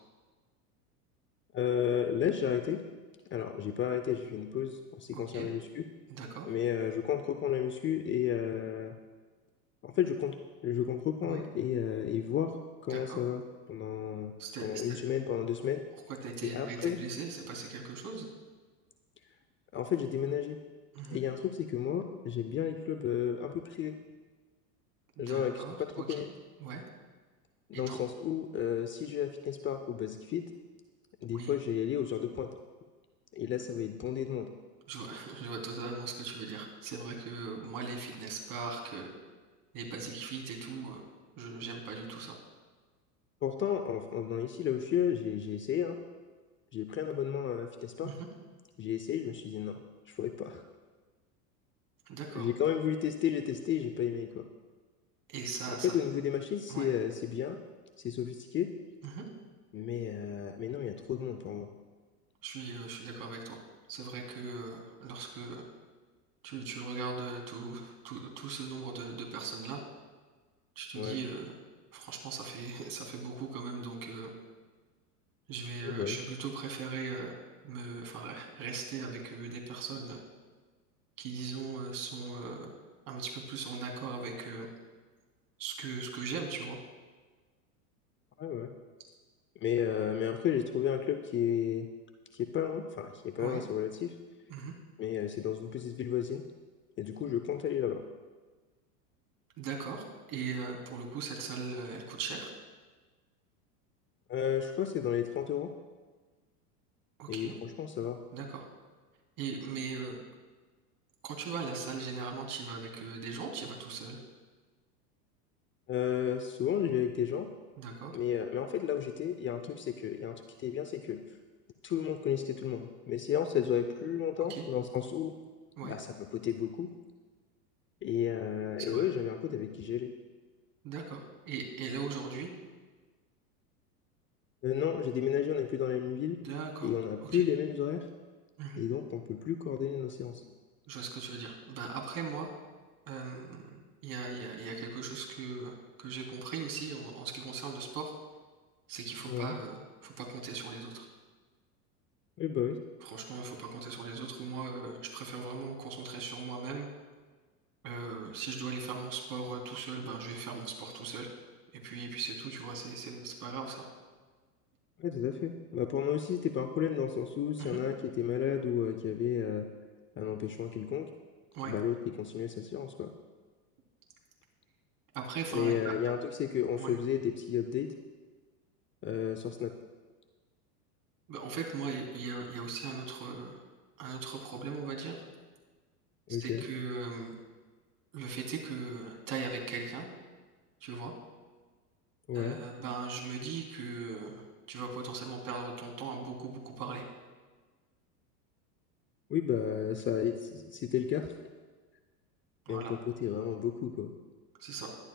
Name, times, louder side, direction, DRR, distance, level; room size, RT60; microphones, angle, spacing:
voice 1, 1.5-2.8 3.3-5.8 6.5-9.0 9.8-10.4 10.6-12.5 12.8-13.4 13.7-14.3 14.6-15.8 16.4-17.0 19.7-20.6 21.1-23.9 25.2-26.3 27.7-30.4 31.2-32.5 33.3-34.5 43.4-46.0 46.7-48.1 48.8-50.6 52.3-54.5 55.9-57.6 58.0-58.7 59.7-61.7 71.0-71.2 75.8-76.2 88.4-88.7 89.6-91.9 92.3-94.2 95.0-96.4 97.0-98.0 104.3-105.7 107.3-108.2 115.9-117.5 118.1-121.2 121.8-125.3 125.8-126.9 128.0-130.1 134.6-136.4 136.8-138.1 138.8-140.5 149.3-149.5 152.4-152.8 165.0-169.7 170.2-171.1 171.6-173.1 175.5-177.9 179.0-179.7 186.3-186.6 192.3-192.6 199.3-201.3 202.7-204.1, left 9 dB, 25° left, 8 dB, 0.6 m, -32 dB
voice 2, 5.1-5.5 6.1-6.5 11.2-11.4 12.9-13.2 14.4-15.0 16.2-18.3 20.9-21.2 25.1-26.2 26.6-26.8 27.7-28.0 31.3-31.5 34.9-39.1 39.7-41.0 41.4-42.3 48.0-48.3 52.0-52.5 55.3-55.9 56.7-56.9 59.0-59.2 62.4-63.6 63.9-65.7 66.4-69.8 70.7-71.5 71.9-74.3 75.5-80.2 81.2-82.7 83.1-84.7 85.6-86.8 93.4-93.6 94.5-94.7 99.6-102.5 107.2-107.5 108.3-108.7 109.4-110.2 111.2-114.2 117.8-118.2 124.5-124.6 125.8-125.9 128.8-129.1 130.8-132.5 136.4-136.9 137.2-137.4 138.6-138.8 140.9-142.5 143.1-148.1 148.9-151.1 153.0-156.9 157.8-161.3 161.7-163.8 167.6-167.8 171.5-171.7 175.1-175.9 176.8-177.0 181.3-183.6 184.0-185.3 186.3-187.3 188.1-190.1 190.8-191.1 192.3-197.0 202.6-202.9 204.6-204.9, right 5 dB, 45° right, 0 dB, 3.5 m, -39 dB
22.0 x 11.5 x 2.3 m, 1.4 s
hypercardioid pair, 105°, 49 cm